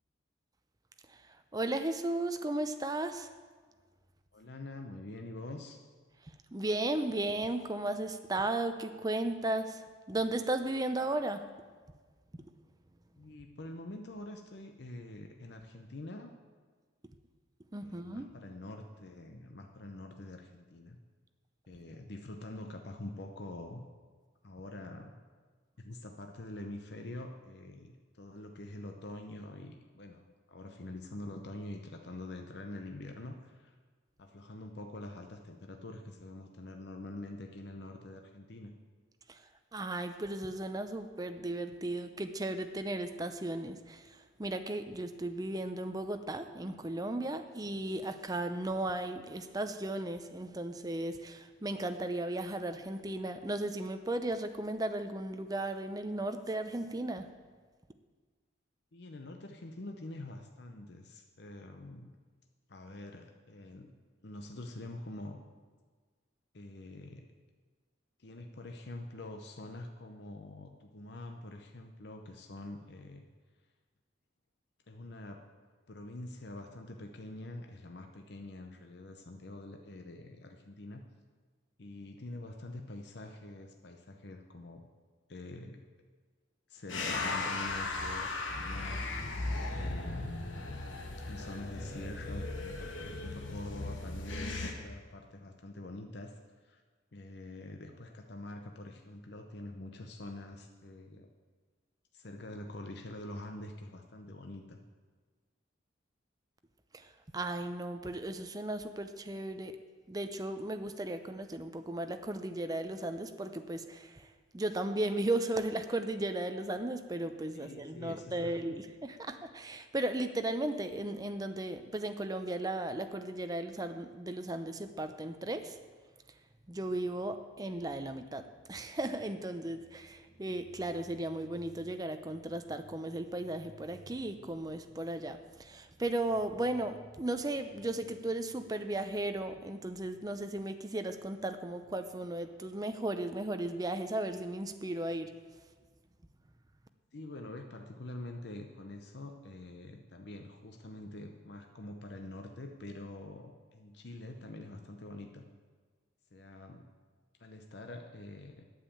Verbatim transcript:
Hola Jesús, ¿cómo estás? Hola Ana, muy bien, ¿y vos? Bien, bien, ¿cómo has estado? ¿Qué cuentas? ¿Dónde estás viviendo ahora? Y por el momento ahora estoy eh, en Argentina, eh, más Ujú. para el norte, más para el norte de Argentina, eh, disfrutando capaz un poco ahora en esta parte del hemisferio, eh, todo lo que es el otoño y bueno, ahora finalizando el otoño y tratando de entrar en el invierno, aflojando un poco las altas temperaturas que sabemos tener normalmente aquí en el norte de Argentina. Ay, pero eso suena súper divertido, qué chévere tener estaciones. Mira que yo estoy viviendo en Bogotá, en Colombia, y acá no hay estaciones, entonces me encantaría viajar a Argentina. No sé si me podrías recomendar algún lugar en el norte de Argentina. Y en el norte argentino tienes bastantes. Em, a ver, eh, nosotros seríamos como, eh, tienes por ejemplo zonas como Tucumán, por ejemplo, que son, eh, es una provincia bastante pequeña, es la más pequeña en realidad de Santiago de, la- eh, de Argentina, y tiene bastantes paisajes, paisajes como eh, cerca a un río, cerca al mar. em, en zonas de sierra como por ejemplo Córdoba, Pamperia, partes bastante bonitas. Eh, después Catamarca, por ejemplo, tienes muchas zonas eh, cerca de la cordillera de los Andes que es bastante bonita. Ay, no, pero eso suena súper chévere. De hecho, me gustaría conocer un poco más la cordillera de los Andes porque pues yo también vivo sobre la cordillera de los Andes, pero pues hacia Sí, el sí, eso norte está. del... Pero literalmente, en, en donde, pues en Colombia la, la cordillera de los, Ar- de los Andes se parte en tres. Yo vivo en la de la mitad. Entonces, eh, claro, sería muy bonito llegar a contrastar cómo es el paisaje por aquí y cómo es por allá. Pero bueno, no sé, yo sé que tú eres súper viajero, entonces no sé si me quisieras contar como cuál fue uno de tus mejores, mejores viajes, a ver si me inspiro a ir. Sí, bueno, ves, particularmente con eso, eh, también justamente más como para el norte, pero en Chile también es bastante bonito. O sea, al estar eh,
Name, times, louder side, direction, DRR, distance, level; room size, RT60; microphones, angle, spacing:
voice 1, 1.5-3.3 6.5-11.4 12.3-12.4 17.7-18.3 39.3-39.4 39.7-44.1 44.4-57.3 106.9-107.0 107.3-109.7 110.1-114.3 114.5-125.8 126.7-128.4 128.7-145.3, right 1 dB, 20° right, 8 dB, 0.6 m, -35 dB
voice 2, 4.3-5.8 13.2-16.3 17.8-21.0 21.7-23.9 24.4-25.1 25.8-33.8 34.2-38.7 58.9-62.1 62.7-63.9 64.2-65.4 66.5-67.3 68.2-73.2 74.9-75.5 75.9-81.0 81.8-84.8 85.3-85.8 86.7-89.1 89.4-90.3 91.2-96.8 97.1-101.3 102.1-104.8 117.5-118.8 147.1-155.5 156.3-156.9 157.4-158.6, left 2 dB, 55° left, 4 dB, 0.7 m, -46 dB
sound 1, 86.9-94.7, left 2 dB, 75° left, 1.3 m, -37 dB
8.6 x 7.4 x 8.6 m, 1.5 s
head